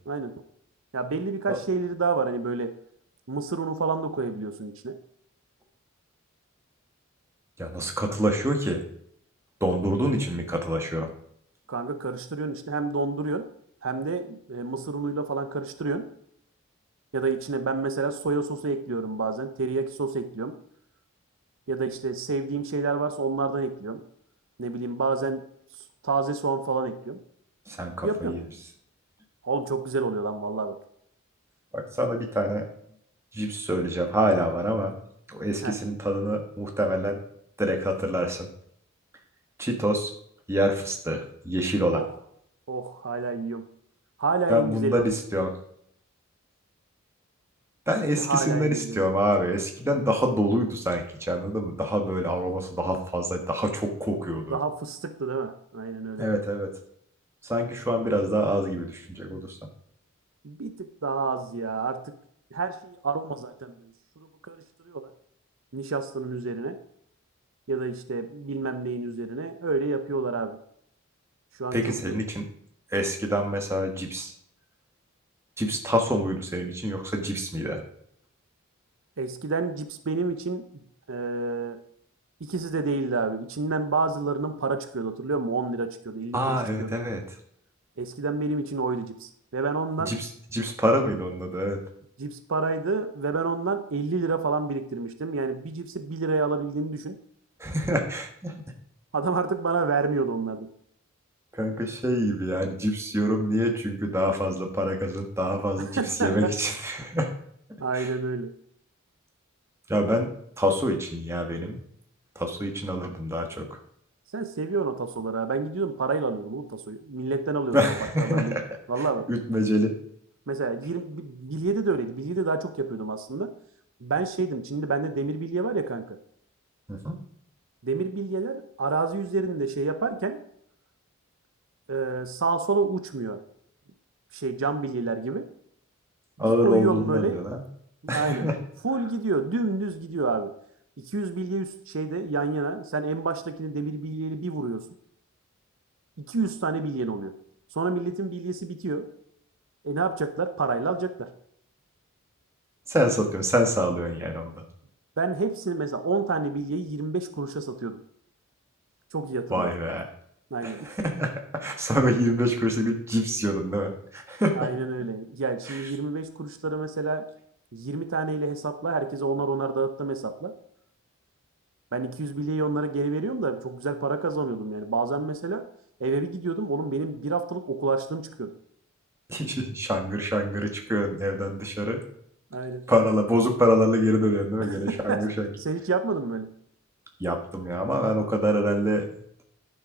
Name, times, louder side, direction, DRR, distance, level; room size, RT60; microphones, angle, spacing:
voice 1, 0.9-2.7 3.3-5.0 11.7-13.5 13.8-16.1 17.1-20.6 21.7-24.0 24.6-25.4 26.0-27.2 28.0-28.4 29.4-30.8 35.6-35.8 41.9-42.1 42.7-43.7 44.2-45.1 48.2-49.1 54.5-56.3 60.4-62.2 62.5-63.7 64.2-65.1 65.7-66.8 67.7-70.6 71.6-72.2 79.2-80.6 81.1-81.8 82.4-87.0 88.0-90.1 92.2-97.2 99.1-100.7 105.8-106.5 107.8-108.5 114.3-118.5 118.9-119.3 120.5-123.5 124.0-126.2 127.8-130.4 131.9-133.4 134.3-135.4 136.4-137.4 138.0-138.5 138.8-140.5 141.0-144.9 146.2-147.4 147.7-149.1 149.8-151.3 155.2-158.0 159.1-159.7 160.5-160.9 164.6-167.3 167.7-170.5 171.9-175.6 176.0-178.5 182.5-182.8 184.6-185.3 185.6-186.5, right 4 dB, 65° right, 10 dB, 0.7 m, -28 dB
voice 2, 7.6-8.8 9.6-11.1 27.7-28.4 31.7-32.7 33.3-34.9 35.3-37.2 37.6-38.5 39.6-40.1 40.5-42.0 44.5-45.5 47.9-54.6 56.2-56.7 57.5-59.6 71.7-72.5 72.9-74.3 75.6-77.8 86.3-87.2 90.1-91.8 97.6-98.5 101.5-107.3 107.9-108.1 109.9-110.3 110.6-111.8 112.3-113.8 117.7-118.6 119.3-120.0 126.9-127.2 136.4-137.6 138.1-138.5 152.9-154.6 159.5-160.1 160.6-164.7 165.7-165.8 179.3-182.0 182.9-185.5 187.2-189.1, equal, 10° right, 3 dB, 1.4 m, -26 dB
10.5 x 6.4 x 4.8 m, 0.68 s
head